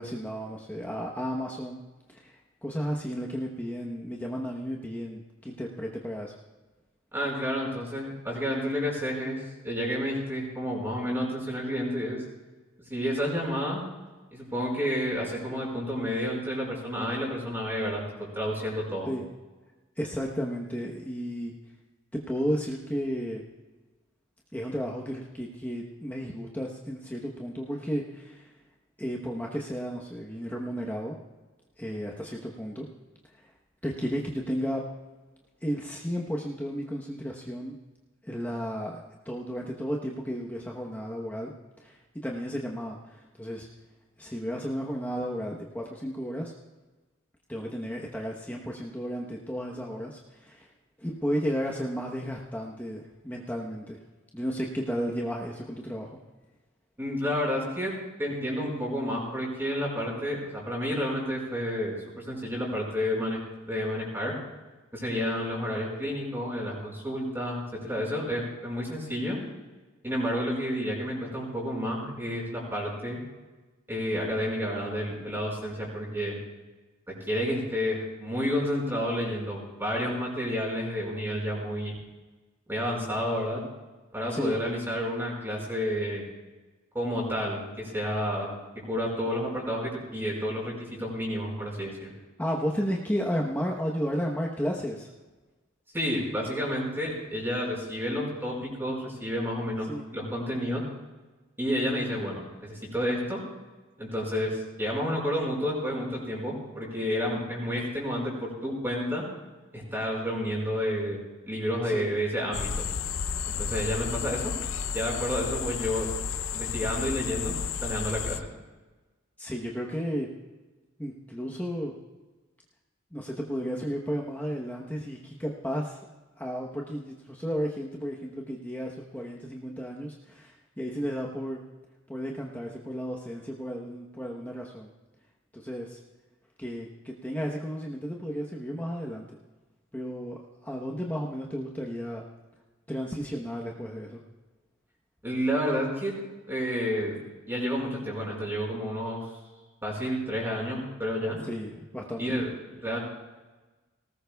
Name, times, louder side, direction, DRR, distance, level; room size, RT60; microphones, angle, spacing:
voice 1, 0.0-1.8 2.1-6.3 19.1-19.2 20.0-21.5 22.1-23.4 24.5-28.5 29.0-31.2 31.8-32.9 33.3-33.5 33.8-34.9 35.6-37.8 38.2-41.5 41.8-43.7 44.2-46.5 47.5-50.7 51.0-54.0 54.3-56.1 84.3-84.6 92.4-95.1 99.9-100.0 111.8-112.1 119.4-120.3 121.0-121.9 123.1-126.0 126.4-131.6 132.1-134.9 135.5-136.0 136.6-139.2 139.9-142.2 142.9-144.2 151.5-152.2, equal, 10° left, -2 dB, 1.0 m, -33 dB
voice 2, 7.1-12.2 12.8-13.8 14.3-19.1 57.0-57.9 58.2-63.4 63.7-64.3 64.9-69.4 70.0-73.2 73.9-76.4 77.1-82.0 82.7-83.6 84.1-86.2 86.9-88.5 88.9-92.1 95.9-100.8 101.6-103.4 104.0-109.2 109.7-111.2 111.5-112.8 113.6-114.5 114.9-116.1 116.5-117.5 117.8-118.4 145.2-146.1 146.5-147.2 147.5-149.3 149.8-151.4 152.2-152.5 152.8-153.0, equal, 10° right, -3 dB, 5.0 m, -30 dB
sound 1, 112.5-118.4, left 6 dB, 75° left, 0.6 m, -32 dB
19.5 x 18.0 x 2.3 m, 1.2 s
head